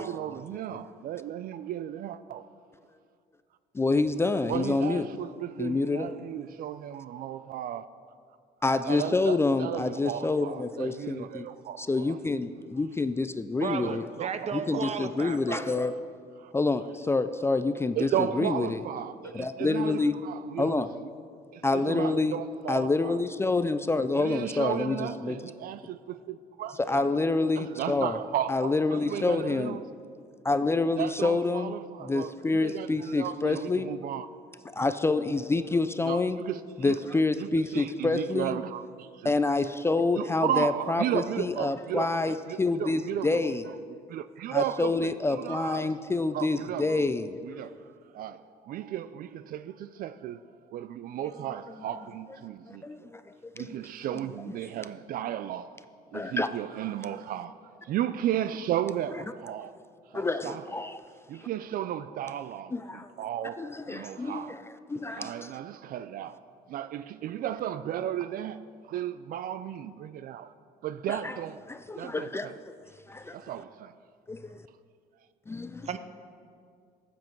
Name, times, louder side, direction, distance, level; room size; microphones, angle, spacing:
voice 1, 0.0-2.5 4.5-7.9 8.8-12.2 13.7-15.0 16.4-16.5 18.0-20.8 21.5-23.2 24.2-27.0 27.6-29.8 31.0-34.3 36.0-36.9 37.4-39.3 40.1-43.4 43.6-46.0 46.3-47.0 47.4-47.8 48.1-50.4 50.7-52.8 53.6-55.7 56.1-57.6 57.8-59.7 60.1-60.8 61.3-62.7 63.2-64.6 65.1-66.4 66.7-70.5 70.8-71.6 72.0-72.6 73.3-73.9, right 11 dB, 60° right, 0.4 m, -34 dB
voice 2, 3.7-5.1 5.6-6.1 8.6-11.5 11.8-14.0 14.5-15.9 16.5-18.8 19.3-20.1 20.6-20.9 21.6-22.4 22.7-25.4 26.8-28.2 28.5-29.8 30.4-31.7 32.0-33.9 34.7-36.4 36.8-38.6 39.2-43.6 44.5-47.4 52.7-53.2 53.6-53.8 54.1-54.2 56.1-56.5 60.1-61.0 62.7-63.1 63.6-65.5 71.1-71.4 71.7-72.7 73.1-73.4 74.3-74.6 75.5-75.9, left 3 dB, 15° left, 0.3 m, -27 dB
voice 3, 13.6-15.8 75.8-76.0, right 6 dB, 40° right, 0.7 m, -34 dB
14.5 x 7.7 x 4.6 m
cardioid pair, 110°, 17 cm